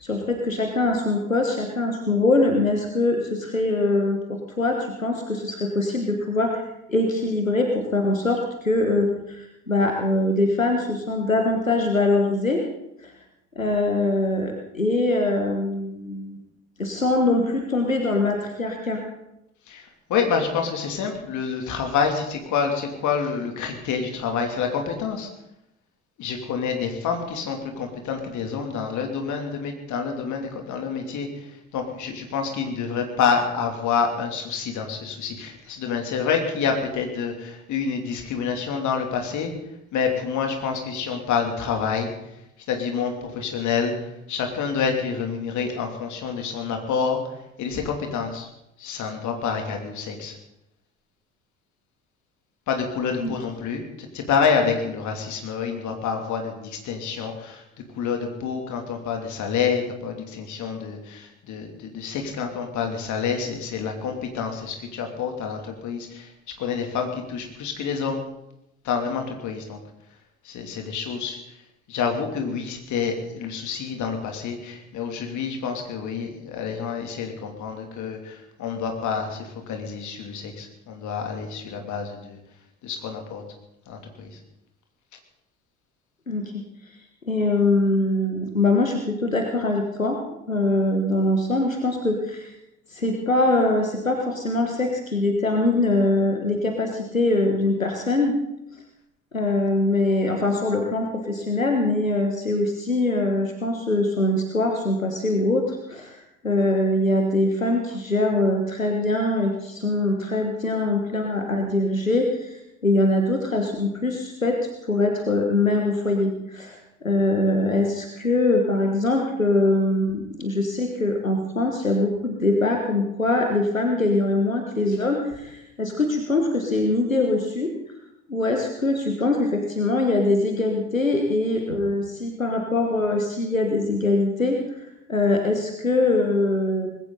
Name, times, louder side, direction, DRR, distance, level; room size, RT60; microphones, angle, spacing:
voice 1, 0.0-6.5 6.9-12.6 13.0-13.1 13.5-16.4 16.8-19.0 53.2-53.3 86.3-86.6 87.3-90.2 90.5-92.5 92.9-98.4 99.3-114.6 114.9-116.8 117.0-127.7 128.3-134.6 135.1-136.9, left 2 dB, 90° left, 2 dB, 1.4 m, -23 dB
voice 2, 19.7-25.3 26.2-31.5 31.7-39.5 39.9-42.1 42.7-47.2 47.6-48.5 48.8-50.3 52.7-57.6 58.0-68.2 68.8-69.8 70.4-71.4 71.9-82.4 82.8-83.4 83.9-84.4, left 6 dB, 50° left, 3 dB, 3.1 m, -27 dB
20.0 x 16.0 x 4.2 m, 0.84 s
figure-of-eight pair, 60°, 39 cm